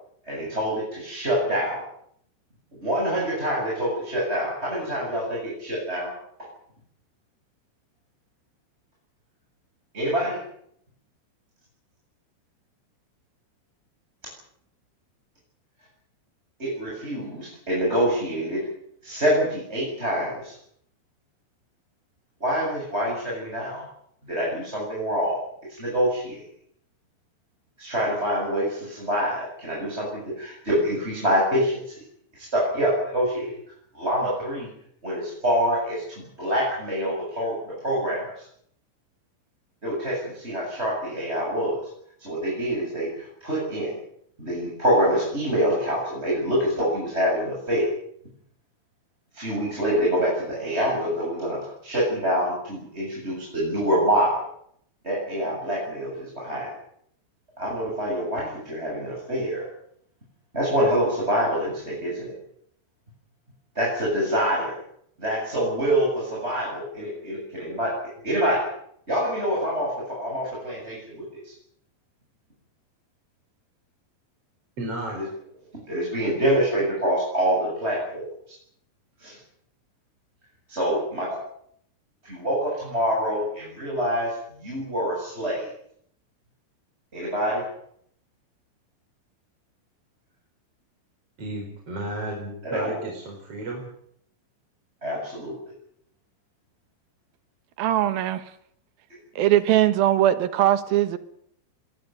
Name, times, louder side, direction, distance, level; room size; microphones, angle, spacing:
voice 1, 0.3-1.8 2.8-6.1 9.9-10.4 16.6-18.6 19.0-20.6 22.4-23.8 24.3-25.4 25.8-26.4 27.8-32.0 32.3-33.5 33.9-34.7 35.0-38.4 39.8-41.8 42.2-43.9 44.4-47.9 49.3-54.4 55.0-56.7 57.6-59.7 60.5-62.3 63.7-64.8 65.2-67.9 68.2-68.6 69.1-71.5 75.1-75.2 75.9-78.3 79.2-79.4 80.7-81.4 82.2-84.3 84.6-85.7 87.1-87.6 92.6-93.0 95.0-95.5, equal, 10° right, 7.6 m, -26 dB
voice 2, 74.8-75.2 91.4-93.8, right 1 dB, 30° right, 5.8 m, -32 dB
voice 3, 97.8-98.4 99.4-101.2, right 12 dB, 70° right, 2.5 m, -20 dB
22.0 x 18.0 x 9.4 m
omnidirectional pair, 5.7 m